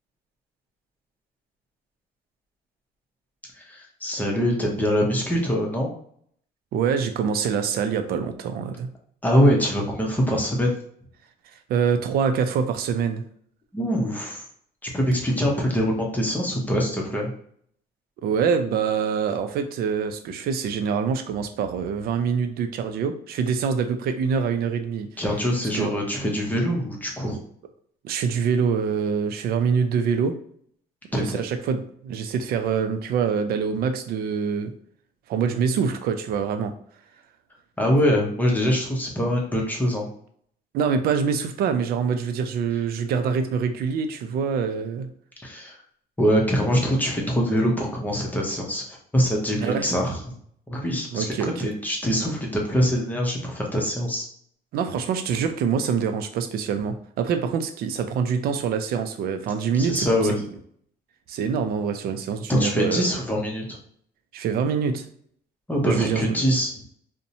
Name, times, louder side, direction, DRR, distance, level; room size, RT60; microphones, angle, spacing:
voice 1, 3.6-5.9 9.2-10.7 13.7-14.4 14.8-17.3 25.2-27.4 31.1-31.4 37.8-40.1 45.4-45.8 46.2-50.4 50.7-54.2 59.8-60.4 62.5-63.8 65.7-66.7, equal, 10° left, -1 dB, 0.7 m, -23 dB
voice 2, 6.7-8.9 11.7-13.2 18.2-25.1 25.7-25.9 28.0-30.4 31.1-34.7 35.3-36.7 40.7-45.1 49.6-49.9 51.1-51.5 54.7-60.4 61.3-63.1 64.3-65.1 65.9-66.6, right 6 dB, 65° right, 8 dB, 0.4 m, -25 dB
2.6 x 2.1 x 2.7 m, 0.62 s
cardioid pair, 110°, 17 cm